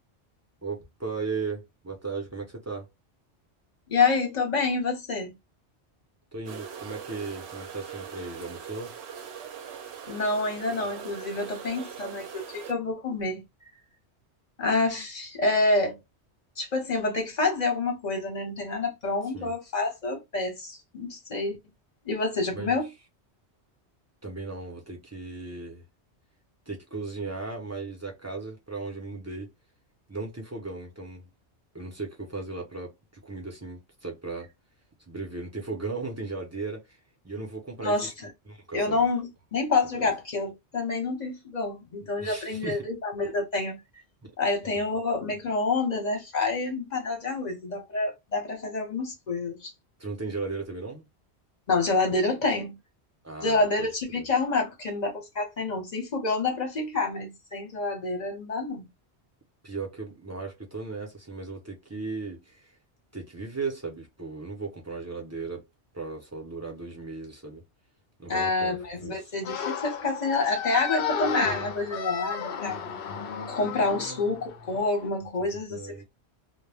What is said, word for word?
Opa, e aí? Boa tarde, como é que você tá? E aí, tô bem, e você? Tô indo. Como é que, como é que tá sendo por aí? Já almoçou? Não, ainda não. Inclusive, eu tô pensando aqui o que que eu vou comer. Ah, é, tipo assim, eu vou ter que fazer alguma coisa, né? Não tem nada pronto, ou Sim. eu faço ou eu peço. Não sei. E você, já comeu? Mas também não, vou ter que ter que cozinhar, mas a casa pra onde eu me mudei não tem fogão, então eu não sei o que eu vou fazer lá pra, de comida assim, sabe, pra sobreviver. Não tem fogão, não tem geladeira, e eu não vou comprar isso Nossa, nunca, eu sabe? não nem posso jogar, porque eu também não tenho fogão. Então, eu já aprendi a lidar, mas eu tenho. Aí eu tenho micro-ondas, air fryer e panela de arroz. Dá pra, dá pra fazer algumas coisas. Tu não tem geladeira também, não? Não, geladeira eu tenho. Ah, Geladeira eu pode tive crer. que arrumar, porque não dá pra ficar sem não. Sem fogão dá pra ficar, mas sem geladeira não dá não. Pior que eu não acho que eu tô nessa, assim, mas eu vou ter que ter que viver, sabe? Tipo, eu não vou comprar uma geladeira pra só durar dois meses, sabe? Não vale a Ah, pena mas fazer vai isso. ser difícil você ficar sem geladeira. Até água pra tomar, água gelada, pra comprar um suco, pão, alguma coisa, você É,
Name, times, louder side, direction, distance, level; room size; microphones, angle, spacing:
voice 1, 0.6-2.9 6.3-8.9 19.3-19.5 22.5-22.8 24.2-25.8 26.7-29.5 30.1-31.2 31.7-32.9 33.2-34.5 35.1-37.0 37.2-37.9 38.5-39.0 40.0-40.1 42.2-42.8 44.2-44.3 44.7-44.8 50.0-51.1 53.2-53.9 54.1-54.3 59.6-62.7 63.1-65.7 65.9-67.6 68.2-69.3 73.6-74.5 75.7-76.0, right 3 dB, 20° right, 0.6 m, -36 dB
voice 2, 3.9-5.4 10.1-13.4 14.6-16.0 16.6-21.6 22.0-22.9 37.8-38.1 38.7-43.8 44.4-49.7 51.7-52.8 53.4-58.9 68.3-72.8 73.5-76.0, left 3 dB, 40° left, 1.0 m, -28 dB
sound 1, 6.5-12.7, right 8 dB, 70° right, 0.9 m, -41 dB
sound 2, 69.4-75.1, left 7 dB, 65° left, 0.7 m, -33 dB
2.2 x 2.1 x 3.3 m
omnidirectional pair, 1.1 m